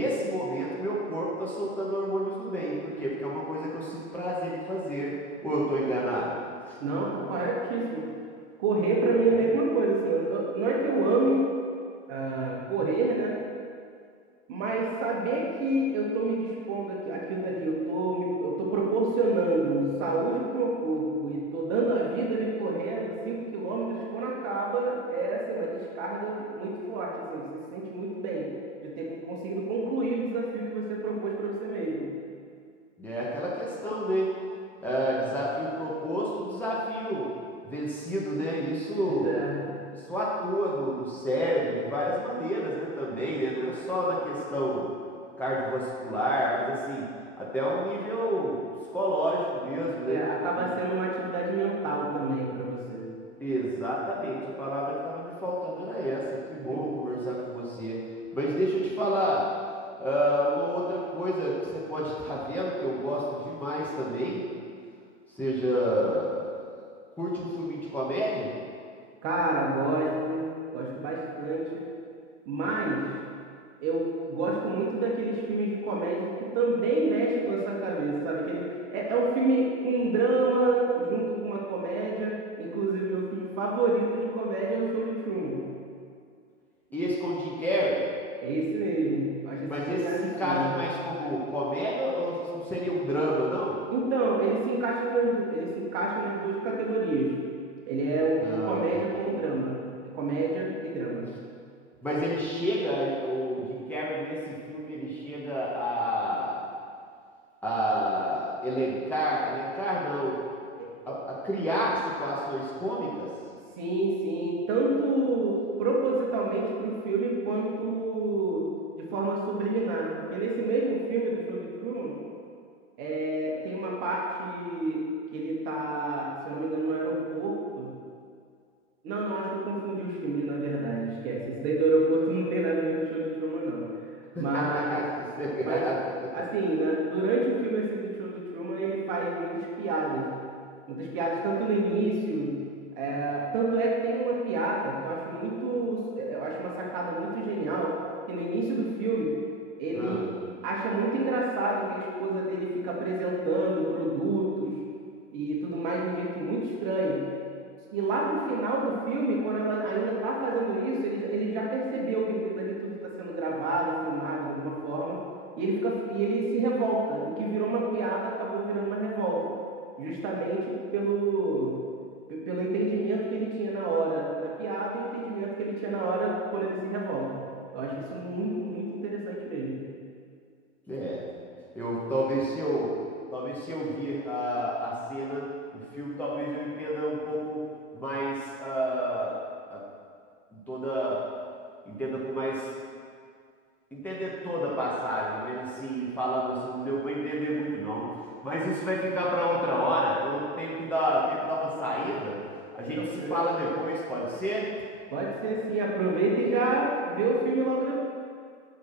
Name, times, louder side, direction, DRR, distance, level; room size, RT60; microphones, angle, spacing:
voice 1, 0.0-5.1 5.4-6.3 6.7-6.8 9.3-9.4 33.0-34.3 34.8-37.3 37.6-39.3 40.1-44.9 45.4-47.1 47.4-48.6 48.9-50.3 50.6-50.7 53.4-58.0 58.3-59.4 60.0-64.4 65.4-66.6 67.2-68.5 86.9-88.0 89.7-93.8 98.4-99.4 102.0-106.6 107.6-110.4 111.1-113.3 134.3-135.0 135.4-135.9 136.3-136.4 149.9-150.3 180.9-181.2 181.8-182.9 183.3-185.5 185.7-187.6 187.9-189.3 189.7-189.8 190.5-191.2 191.9-192.7 193.9-198.1 198.4-202.4 202.7-204.7, equal, 5° left, -7 dB, 1.9 m, -29 dB
voice 2, 6.8-8.1 8.6-11.5 12.1-13.3 14.5-28.5 28.8-32.1 39.1-39.8 50.1-53.1 56.6-56.9 69.2-71.9 72.5-73.0 73.8-78.7 78.9-85.6 88.4-90.7 93.9-97.3 97.9-101.3 110.8-111.1 113.8-118.7 118.9-122.2 123.0-125.0 125.3-127.9 129.0-133.9 134.4-135.0 135.6-135.9 136.3-140.3 140.9-142.6 143.0-148.0 148.3-149.4 149.8-154.8 155.3-157.3 157.9-165.2 165.6-169.5 170.0-171.8 172.3-177.4 177.7-179.9 203.0-203.5 205.1-208.0, right 2 dB, 40° right, -3 dB, 2.2 m, -28 dB
8.1 x 6.8 x 6.2 m, 2.2 s
figure-of-eight pair, 105°, 36 cm